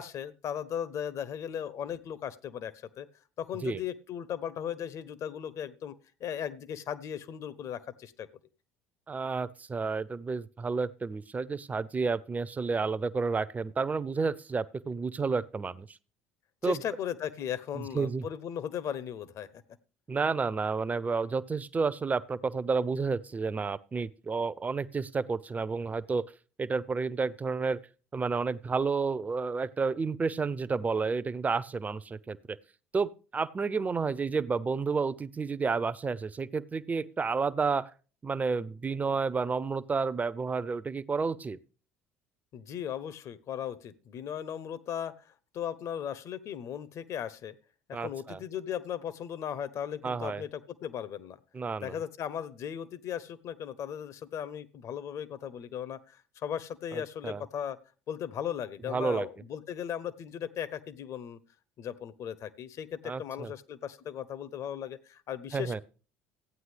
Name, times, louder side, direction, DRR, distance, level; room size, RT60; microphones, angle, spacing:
voice 1, 0.0-3.1 3.4-8.3 16.6-19.6 42.5-47.5 47.9-51.4 51.8-57.8 58.1-61.4 61.8-65.8, left 9 dB, 50° left, 16 dB, 0.9 m, -37 dB
voice 2, 9.1-16.0 16.6-16.8 17.7-18.2 20.1-26.2 26.6-27.8 28.1-32.6 32.9-37.9 38.2-41.6 47.9-48.4 50.0-50.4 51.5-52.0 56.9-57.4 58.9-59.3 63.0-63.5 65.5-65.8, right 4 dB, 20° right, 17 dB, 0.6 m, -31 dB
15.0 x 9.3 x 3.4 m, 0.38 s
figure-of-eight pair, 60°, 7 cm